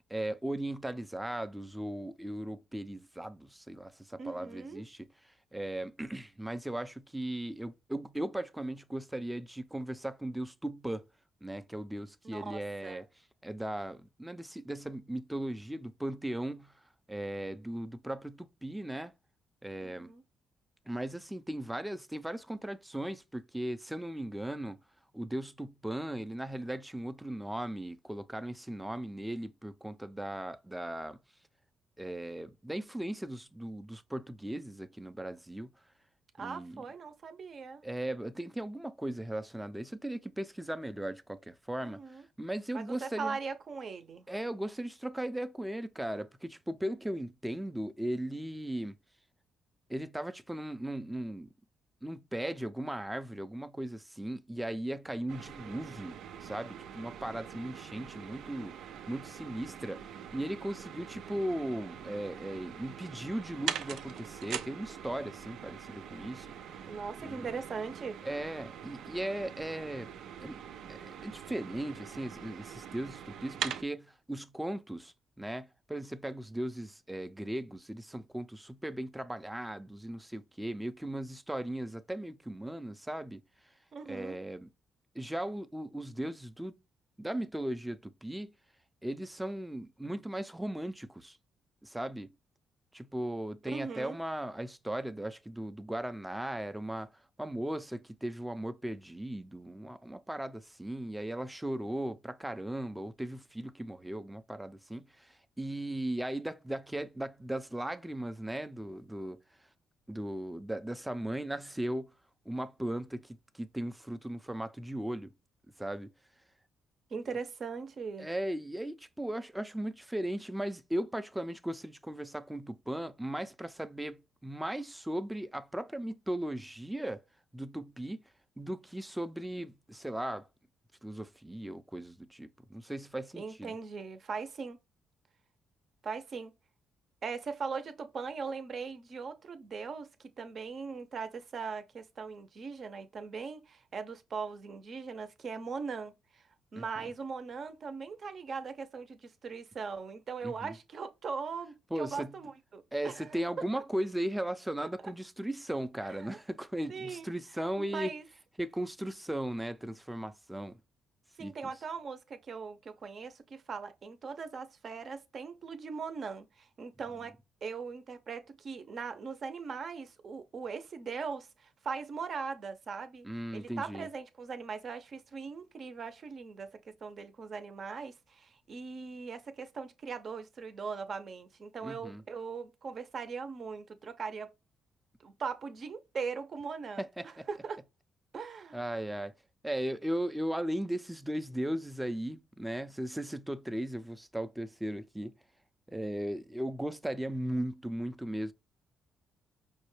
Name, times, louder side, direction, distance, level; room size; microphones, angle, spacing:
voice 1, 0.1-5.1 5.5-11.1 11.4-13.1 13.4-16.7 17.1-19.1 19.6-20.1 20.9-24.8 25.1-31.2 32.0-35.7 36.4-36.8 37.8-43.4 44.3-48.9 49.9-51.5 52.0-58.8 59.1-66.5 67.2-67.5 68.2-70.1 70.4-70.6 70.9-83.4 84.1-84.7 85.1-86.8 87.2-88.5 89.0-91.4 91.8-92.3 92.9-97.1 97.4-109.4 110.1-112.1 112.5-115.3 115.8-116.1 118.2-127.2 127.5-128.2 128.6-130.5 131.0-133.8 146.8-146.9 150.4-150.7 151.9-152.4 152.9-158.1 158.6-160.8 161.4-161.5 173.2-174.1 181.8-182.2 187.0-187.5 188.7-189.3 189.6-195.3 195.9-198.5, right 1 dB, 5° right, 0.5 m, -37 dB
voice 2, 4.2-4.8 12.2-13.0 19.8-20.2 36.4-37.8 41.8-42.2 42.7-44.2 66.9-68.2 83.9-84.4 93.7-94.2 117.1-118.3 133.4-134.8 136.0-136.5 137.2-140.1 140.4-146.4 146.7-153.4 153.7-153.8 154.8-154.9 156.0-156.4 156.9-157.3 157.8-158.2 161.4-167.3 167.6-173.3 173.5-184.5 185.2-187.8 188.3-188.8, right 5 dB, 50° right, 0.7 m, -40 dB
sound 1, 55.3-73.8, right 9 dB, 80° right, 0.4 m, -43 dB
5.3 x 2.2 x 3.1 m
cardioid pair, 90°, 0 cm